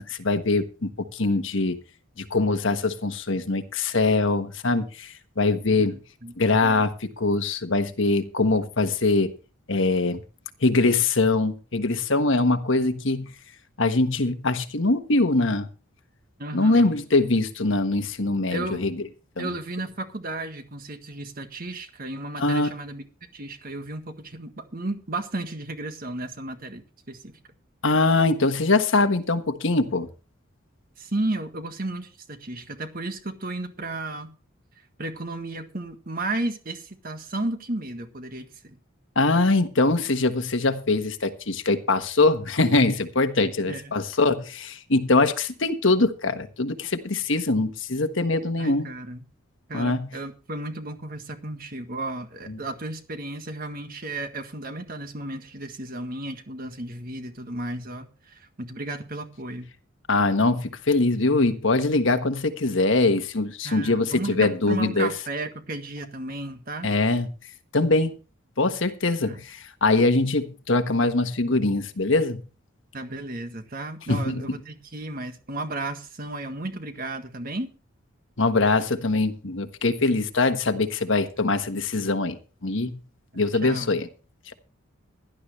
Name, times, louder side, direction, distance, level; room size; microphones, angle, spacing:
voice 1, 0.0-1.8 2.2-6.0 6.4-9.3 9.7-10.2 10.6-13.3 13.8-15.7 16.5-19.0 19.4-19.5 22.4-22.7 27.8-30.1 39.1-48.9 49.7-50.1 52.5-52.6 60.1-65.1 66.8-67.3 67.7-68.1 68.6-72.4 74.1-74.5 78.4-82.4 82.6-83.0 83.3-84.1, left 2 dB, 65° left, 1.4 m, -23 dB
voice 2, 5.7-6.3 6.6-6.9 16.4-17.0 18.5-18.8 19.4-23.0 23.3-27.4 31.0-34.3 35.0-38.8 43.6-43.9 48.6-49.2 49.7-59.7 63.6-66.9 69.2-69.4 72.9-77.7 83.3-83.9, right 2 dB, 45° right, 1.7 m, -34 dB
17.0 x 11.5 x 3.3 m
head